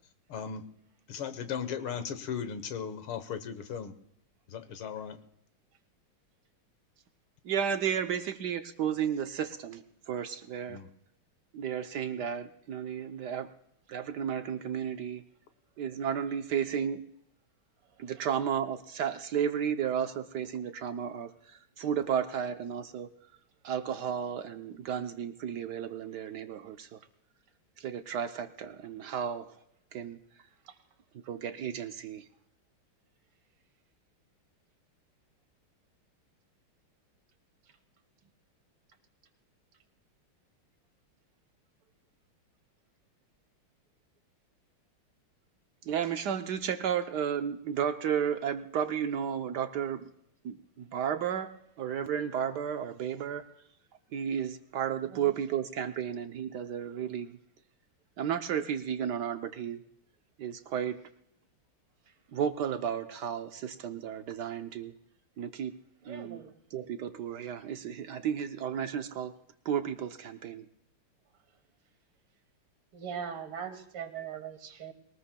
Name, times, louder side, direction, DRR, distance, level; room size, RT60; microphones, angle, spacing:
voice 1, 0.3-0.6 1.1-4.0 4.5-5.2 10.7-10.9, left 7 dB, 80° left, 10 dB, 2.0 m, -37 dB
voice 2, 7.4-10.8 11.5-13.5 13.9-15.2 15.8-17.0 18.0-23.1 23.6-27.0 27.8-29.5 29.9-30.2 31.3-32.3 45.8-50.1 50.4-53.4 54.1-57.4 58.2-59.8 60.4-61.0 62.3-64.9 65.4-65.7 66.1-69.3 69.6-70.7, right 8 dB, 65° right, 7 dB, 1.1 m, -33 dB
voice 3, 66.0-66.6 72.9-74.9, right 8 dB, 80° right, 8 dB, 2.2 m, -40 dB
21.5 x 19.5 x 2.2 m, 0.75 s
omnidirectional pair, 2.3 m